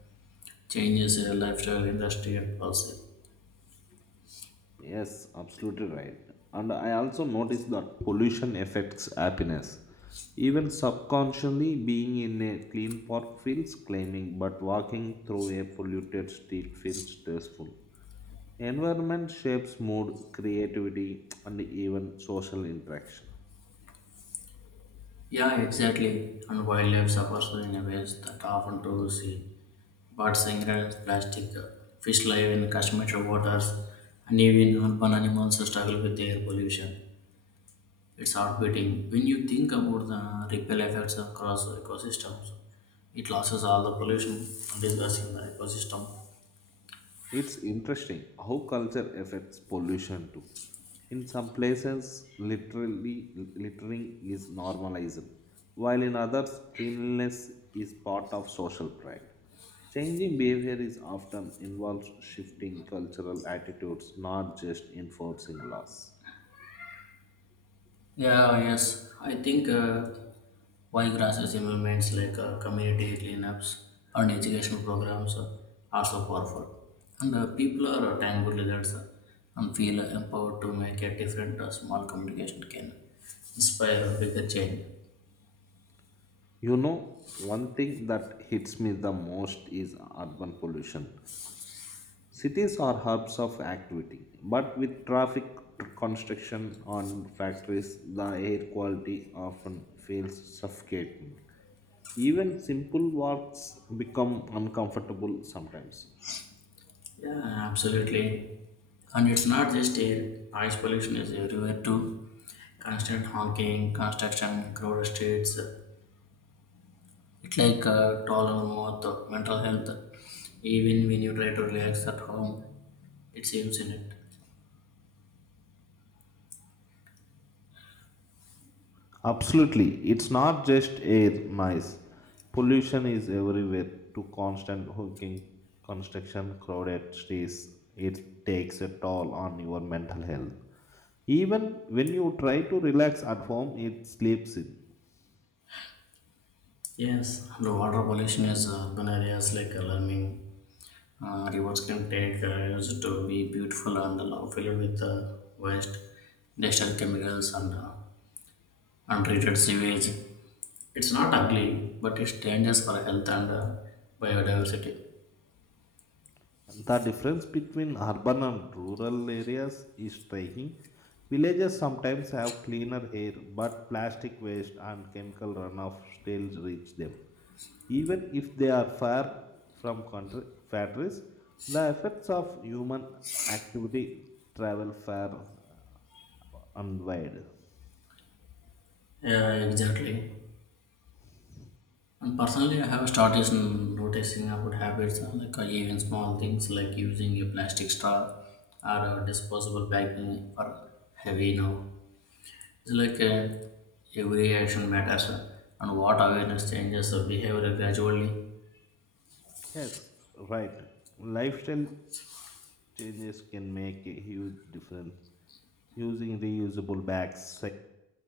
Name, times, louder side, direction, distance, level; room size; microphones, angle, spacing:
voice 1, 0.7-3.0 4.3-4.4 10.1-10.3 15.4-15.5 16.9-17.0 25.3-29.4 30.1-33.9 34.3-37.0 38.2-42.5 43.1-46.1 47.3-47.5 50.6-50.7 54.6-54.7 56.8-56.9 62.6-62.7 65.5-65.8 66.2-67.1 68.2-70.3 70.9-73.8 74.1-75.6 75.9-76.7 77.2-79.1 79.6-82.9 83.5-84.9 87.4-87.5 91.3-92.0 102.0-102.1 106.2-106.4 107.2-108.5 109.1-112.2 112.5-115.8 117.4-122.8 123.3-124.0 127.8-127.9 145.7-145.9 147.0-150.4 151.2-156.0 156.6-158.0 159.1-160.2 160.9-163.8 164.2-165.0 181.6-181.8 183.2-183.6 189.2-190.4 192.2-198.5 198.8-200.8 201.2-201.8 202.5-203.6 204.1-205.5 205.8-208.4 209.6-210.0 212.1-212.5, left 6 dB, 65° left, 0.7 m, -28 dB
voice 2, 4.8-6.2 6.5-17.7 18.6-21.2 21.4-23.2 47.3-49.4 49.7-50.4 51.1-55.2 55.8-57.5 57.7-59.2 59.9-66.1 86.6-87.1 87.4-91.1 92.3-95.5 95.8-101.4 102.2-106.1 129.2-133.9 134.1-135.4 135.9-137.7 138.0-138.1 138.5-140.5 140.9-144.8 166.7-170.7 171.0-177.1 177.9-179.6 179.8-180.4 180.7-181.2 181.7-183.2 183.5-184.2 184.6-185.4 186.5-187.4 191.5-191.6 209.7-210.1 210.3-210.8 211.2-212.0 213.0-215.1 216.0-217.7, left 2 dB, 10° left, 0.5 m, -32 dB
6.8 x 5.5 x 6.3 m
wide cardioid pair, 90°, 34 cm